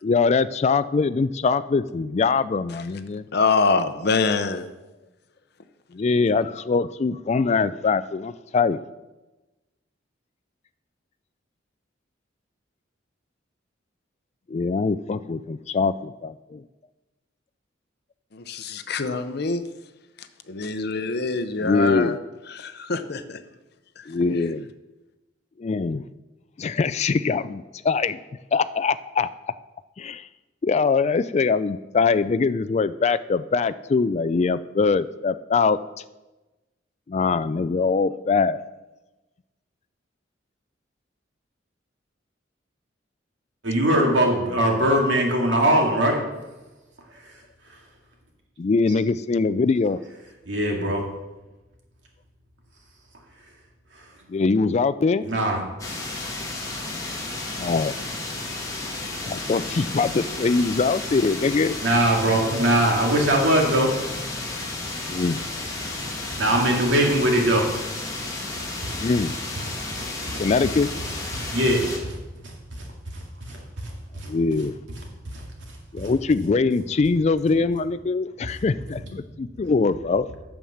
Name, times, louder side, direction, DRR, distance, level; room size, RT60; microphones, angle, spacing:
voice 1, 0.0-3.3 5.9-8.8 14.5-16.6 21.6-22.2 24.1-24.7 25.6-26.0 26.6-28.2 28.5-29.3 30.0-30.3 30.6-35.8 37.1-38.6 48.6-50.0 54.3-55.2 57.6-58.0 59.2-61.7 65.0-65.4 69.0-69.3 70.4-70.9 74.3-74.7 75.9-80.3, left 4 dB, 35° left, 14 dB, 0.3 m, -22 dB
voice 2, 3.3-4.7 18.3-19.6 20.5-22.2 22.5-23.4 24.0-24.1, left 4 dB, 55° left, 10 dB, 0.7 m, -24 dB
voice 3, 43.6-46.2 50.5-51.0 55.2-55.6 57.6-57.7 61.8-63.9 66.0-67.7 68.5-68.6 68.9-69.0 69.9-70.0 70.3-70.4 71.4-71.9 72.4-72.5 72.8-72.9 73.1-73.9 74.2-74.3 75.3-75.4, right 1 dB, 70° right, 1 dB, 2.2 m, -21 dB
sound 1, 55.8-72.0, left 2 dB, 20° left, 1.9 m, -32 dB
8.8 x 7.2 x 6.4 m, 1.1 s
head